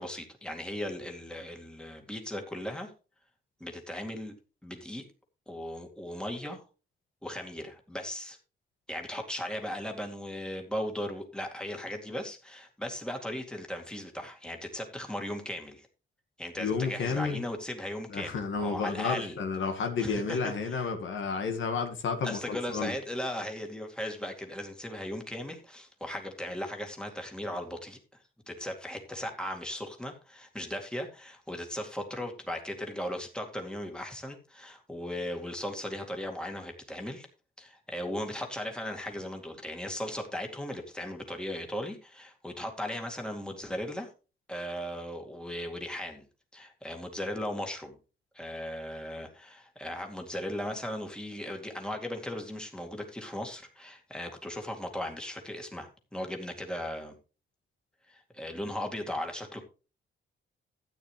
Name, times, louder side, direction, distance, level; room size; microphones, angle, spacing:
voice 1, 0.0-2.9 3.6-4.3 4.6-5.0 5.5-6.6 7.2-8.4 8.9-15.9 16.4-19.4 20.0-20.8 22.2-28.0 28.5-37.3 37.6-44.1 44.5-46.2 46.5-48.0 48.3-57.2 58.1-59.7, left 1 dB, 5° left, 2.3 m, -37 dB
voice 2, 16.6-17.4 18.1-22.9, left 5 dB, 65° left, 1.9 m, -31 dB
12.5 x 9.2 x 3.3 m
cardioid pair, 105°, 21 cm